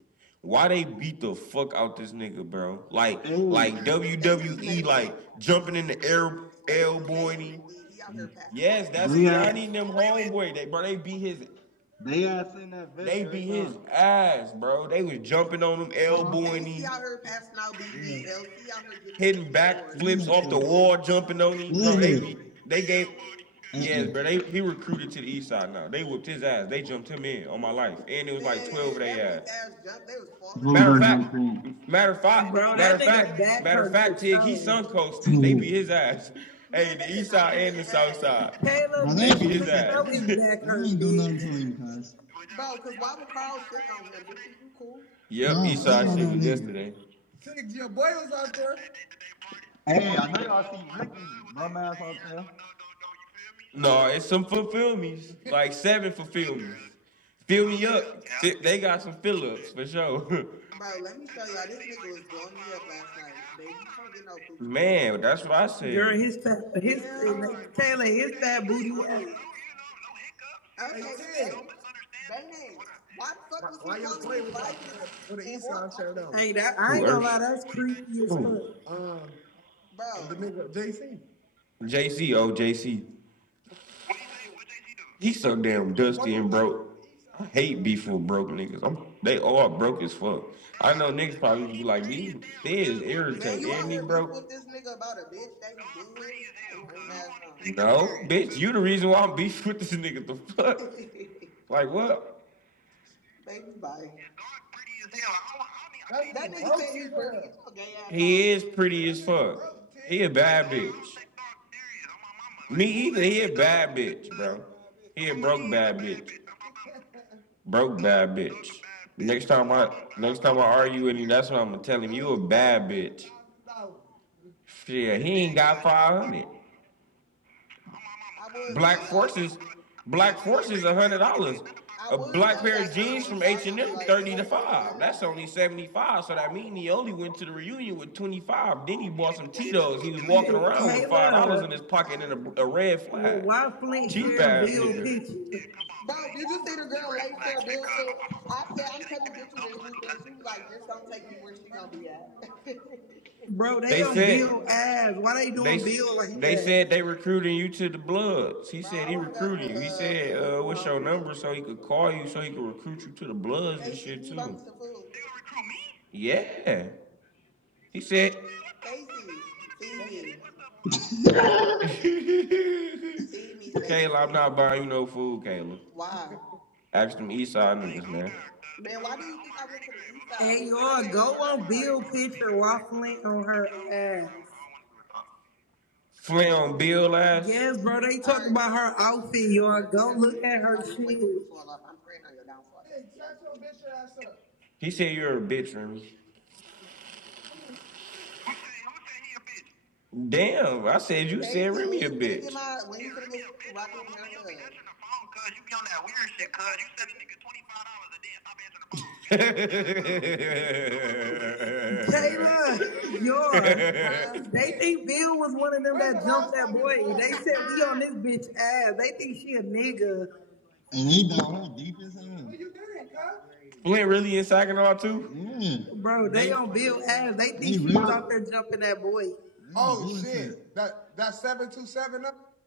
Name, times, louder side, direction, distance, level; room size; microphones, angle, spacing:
voice 1, 0.4-3.2 3.5-5.1 5.4-6.4 6.7-7.6 8.5-11.5 13.0-16.9 18.1-18.3 19.2-22.3 22.7-23.4 23.6-29.4 30.7-31.2 31.6-32.5 32.7-33.3 33.6-38.5 39.2-40.0 40.3-40.4 41.4-41.6 42.3-42.6 44.4-44.5 45.3-46.9 47.4-49.6 51.1-56.9 57.5-60.5 60.7-60.8 61.6-64.1 64.6-66.1 67.3-67.9 68.3-70.6 70.9-71.6 71.9-72.3 72.9-73.0 73.8-74.7 75.2-76.4 76.9-77.3 77.9-78.0 78.3-78.5 78.9-79.3 80.4-81.2 81.8-83.0 83.7-86.9 87.3-94.3 95.8-100.8 101.7-102.2 104.4-106.3 106.6-106.8 107.1-107.3 108.1-117.4 117.7-124.0 124.7-126.5 127.9-129.7 130.1-131.6 131.9-143.4 144.1-145.2 145.5-146.0 147.4-147.5 147.9-148.0 149.6-149.7 151.7-151.8 153.9-154.5 155.6-155.8 156.3-164.5 165.1-166.9 167.9-171.0 171.8-173.2 173.9-175.8 176.9-179.1 179.5-180.4 181.0-181.7 182.0-182.1 183.7-184.8 185.1-185.2 186.2-187.5 192.9-194.3 194.8-196.1 196.6-199.6 200.1-202.4 203.0-203.1 203.6-204.7 205.0-207.2 207.5-214.3 214.6-214.8 215.9-217.2 222.1-225.3 226.2-227.3 229.7-232.3, right 3 dB, 40° right, 1.0 m, -26 dB
voice 2, 3.2-3.7 8.1-8.5 9.0-9.5 9.8-9.9 10.2-10.5 12.0-13.7 16.1-16.4 18.0-18.2 19.9-20.8 21.1-22.2 23.7-24.5 24.9-25.0 26.0-26.1 27.6-27.7 28.5-28.6 29.2-29.3 30.5-31.6 32.7-32.8 33.5-33.6 33.9-34.0 34.4-34.5 35.2-35.7 38.4-40.3 40.6-42.1 43.0-43.2 43.5-44.0 45.4-46.7 49.9-52.5 90.0-90.1 126.0-126.6 132.3-132.4 132.9-133.0 133.4-134.4 134.9-135.2 135.6-136.0 136.3-136.8 137.2-138.0 138.9-139.1 139.5-139.7 140.2-140.5 141.4-141.5 143.9-144.1 145.8-145.9 146.2-146.7 147.3-149.3 149.7-150.2 152.0-152.2 157.0-157.2 157.8-157.9 160.0-160.9 161.2-161.9 162.2-162.4 162.7-163.1 170.8-172.1 173.2-173.3 173.7-174.0 176.4-176.6 220.9-222.5 225.3-225.9 227.6-228.2 229.6-230.5, left 1 dB, 30° left, 1.0 m, -28 dB
voice 3, 4.2-4.9 6.7-8.8 16.4-20.0 28.3-31.1 36.7-38.4 42.5-45.1 60.7-64.9 66.9-67.7 70.8-71.7 72.2-72.8 73.1-74.9 75.4-76.3 79.9-80.5 93.3-97.7 100.8-101.3 103.1-103.2 103.5-104.1 106.3-108.8 128.4-129.2 132.0-135.2 142.0-142.3 146.0-153.5 158.8-161.2 163.8-165.1 168.8-169.5 169.8-170.5 173.3-174.6 175.9-176.4 178.8-181.9 186.4-186.6 188.2-190.4 190.7-193.8 201.4-204.8 211.2-211.4 214.0-214.4 217.1-218.0 223.0-223.1, equal, 15° left, 2.2 m, -39 dB
voice 4, 32.4-34.7 38.6-41.3 45.8-46.4 65.8-69.4 76.3-78.6 140.3-141.6 143.1-145.6 153.5-156.7 180.4-184.3 187.4-191.4 211.9-213.8 214.5-220.3 225.9-229.3, left 1 dB, 65° left, 1.2 m, -26 dB
29.0 x 26.5 x 6.6 m
head